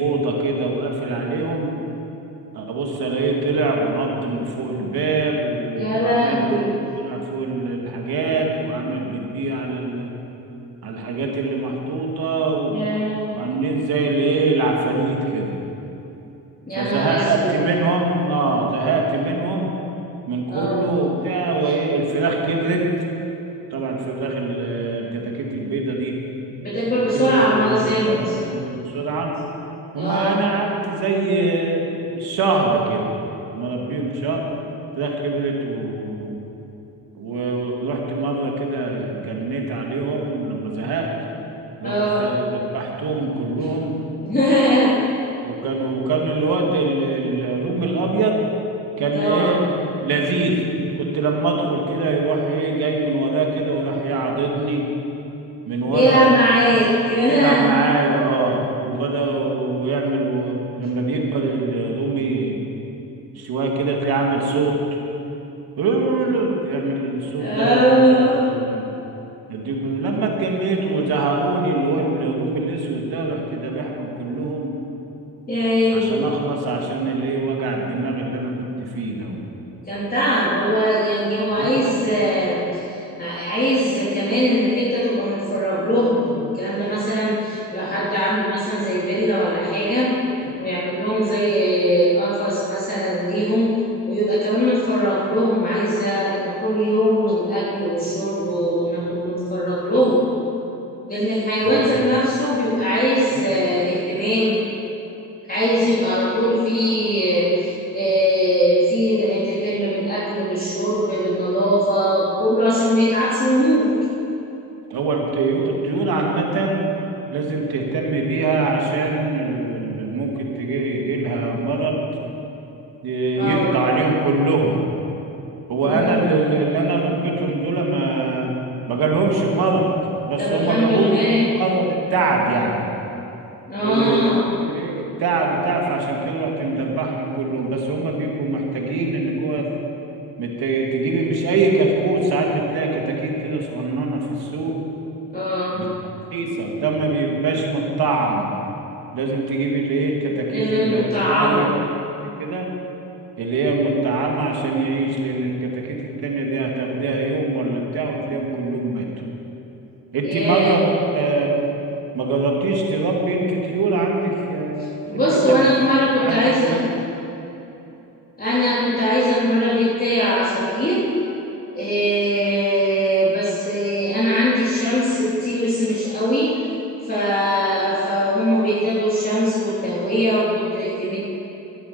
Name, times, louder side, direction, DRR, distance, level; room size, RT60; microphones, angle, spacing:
voice 1, 0.0-1.7 2.5-6.6 7.0-10.1 10.8-12.7 13.3-15.6 16.7-19.7 20.3-22.8 23.7-26.2 27.1-29.3 29.9-33.1 33.5-34.4 35.0-36.4 37.2-41.1 41.8-44.0 45.4-48.4 49.0-49.6 50.0-50.6 51.0-54.9 55.7-56.2 57.3-62.6 63.3-64.7 65.8-68.8 69.5-74.7 75.9-79.4 81.6-81.8 90.4-90.5 101.6-102.0 103.3-103.5 114.9-116.8 117.3-122.1 123.0-124.8 125.7-128.5 128.9-129.9 130.2-131.0 131.6-132.9 133.8-134.2 134.5-139.7 140.4-144.7 145.8-145.9 146.3-148.5 149.1-151.7 152.4-152.7 153.4-159.1 160.1-161.5 162.1-165.7 166.2-166.7, right 3 dB, 70° right, 0 dB, 2.4 m, -23 dB
voice 2, 5.8-6.7 12.7-13.4 16.7-17.5 20.5-20.9 26.6-28.4 30.0-30.4 41.8-42.2 44.2-44.9 49.1-49.6 55.8-57.7 67.4-68.4 75.5-76.3 79.9-82.6 82.9-90.1 90.6-93.7 94.1-100.2 101.1-104.5 105.5-107.7 107.9-113.9 123.3-123.8 125.8-126.3 130.4-131.5 133.7-134.4 145.3-145.8 150.5-151.7 160.2-160.8 165.1-166.8 168.4-171.0 171.7-176.6 177.0-181.2, equal, 20° left, -9 dB, 3.7 m, -20 dB
13.0 x 10.5 x 6.9 m, 2.9 s
supercardioid pair, 70°, 39 cm